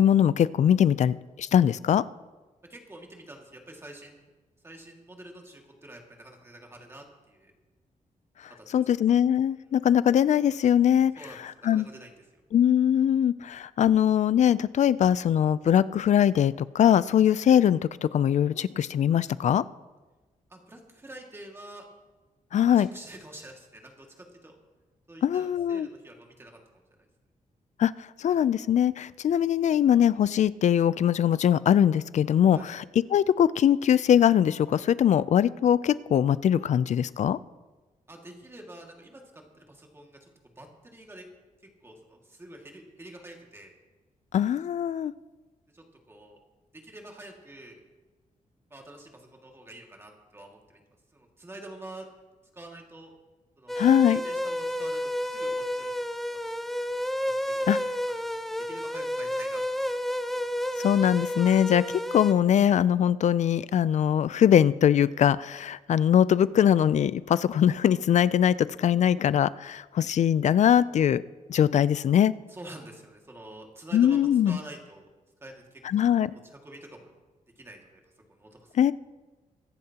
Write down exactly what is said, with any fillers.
ものも結構見てみたりしたんですか？ま、結構見てみたんですけど、やっぱり最新最新モデルの中古っていうのはやっぱりなかなか値段が張るなっていう形ですね。そうですね。なかなか出ないですよね。そうなんですよ。なあんかなか出ないんですよ。うーん。あのね、例えばそのブラックフライデーとか、そういうセールの時とかも色々チェックしてみましたか？あ、ブラックフライデーは、あんまチェックはい。してないかもしれないですね。なんかどっちかっていうと、そういっあたセールのあ。日はあんま見てなかったかもしれないですね。あ、そうなんですね。ちなみにね、今ね、欲しいっていうお気持ちがもちろんあるんですけども、はい。意外とこう緊急性があるんでしょうか？それとも割と結構待てる感じですか？あ、できれば、なんか今使ってるパソコンがちょっとこうバッテリーがね、結構そのすごい減り減りが早くてああ。で、ちょっとこう、できれば早く、ま、新しいパソコンの方がいいのかなとは思って見てます。その繋いだまま使わないと、そのはい。充電したまま使わないとすぐ終わっちゃうみたいなのがあって、あ。あるんで、できれば早く買いたいなと思ってます。そうなんですね。じゃあ結構もうね、あの本当にあの不便というか、あのノートブックなのにパソコンのように繋いでないと使えないから欲しいんだなっていう状態ですね。そうなんですよね。その繋うーいだまま使わん。ないと使えないと結構そのはい。持ち運びとかもできないので、パソコンノートパソコン。え。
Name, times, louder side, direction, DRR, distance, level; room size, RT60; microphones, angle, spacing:
voice 1, 0.0-2.0 8.7-11.1 11.6-11.9 12.5-19.6 22.5-22.9 25.2-25.9 27.8-27.9 28.2-32.8 33.1-37.4 44.3-45.1 53.8-54.2 57.7-57.8 60.8-71.2 71.5-72.3 73.9-74.6 75.9-76.3 78.8-78.9, left 9 dB, 55° left, 17 dB, 0.4 m, -22 dB
voice 2, 2.7-4.3 4.6-7.5 8.5-8.9 11.2-12.2 20.5-21.9 22.6-24.6 25.1-26.6 27.0-27.1 32.5-32.7 38.1-40.3 40.6-41.3 41.6-43.7 45.7-46.4 46.7-47.8 48.7-50.8 51.1-52.1 52.5-53.1 53.6-53.7 54.1-56.1 57.5-57.9 58.2-59.8 72.5-75.1 75.4-75.8 76.4-77.1 77.6-78.8, right 1 dB, 15° right, 1 dB, 2.0 m, -47 dB
sound 1, 53.7-62.3, equal, ahead, 0.6 m, -31 dB
23.5 x 10.5 x 2.9 m, 1.2 s
wide cardioid pair, 140°, 14 cm